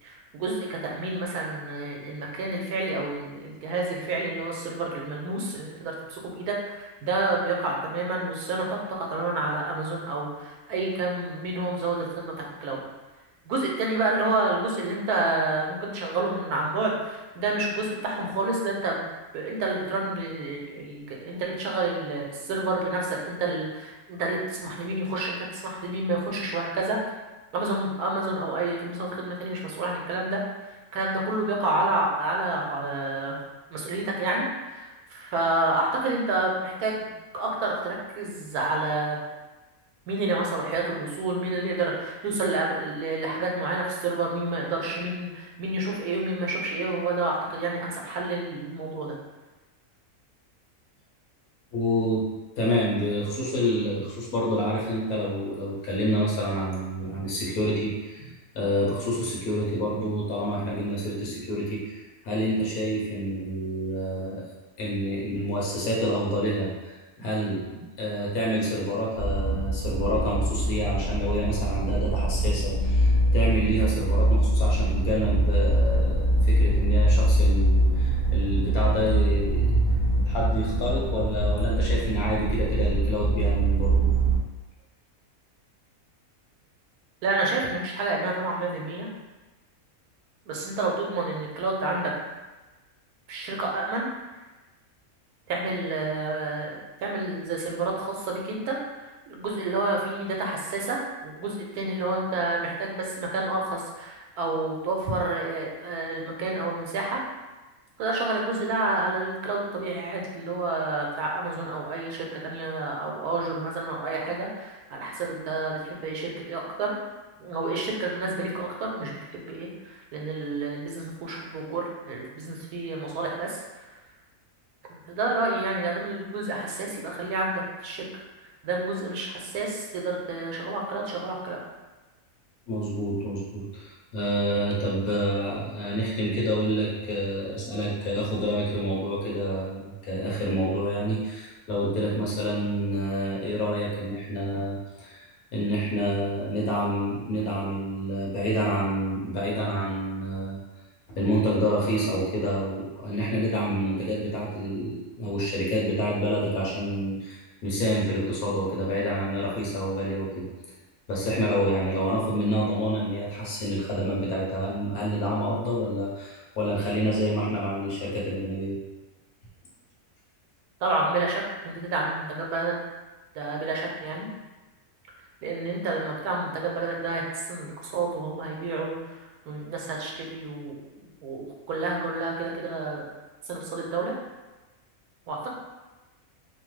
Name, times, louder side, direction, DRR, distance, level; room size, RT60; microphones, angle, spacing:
voice 1, 0.0-12.8 13.5-27.0 27.5-30.4 30.9-33.4 33.7-39.2 40.1-49.2 87.2-89.1 90.5-92.1 93.3-94.1 95.5-107.2 108.0-117.0 117.4-123.6 124.9-128.1 128.6-131.6 170.8-172.8 173.3-174.3 175.4-179.0 179.5-183.1 183.5-184.2 185.3-185.5, right 2 dB, 90° right, -1 dB, 1.1 m, -29 dB
voice 2, 51.7-52.3 52.6-64.4 64.8-79.7 80.2-84.1 132.7-145.2 145.5-150.6 151.1-160.5 161.1-168.8, equal, 80° left, -4 dB, 1.2 m, -28 dB
sound 1, 69.2-84.4, right 1 dB, 30° right, 0.8 m, -23 dB
2.9 x 2.1 x 3.1 m, 1.1 s
omnidirectional pair, 1.5 m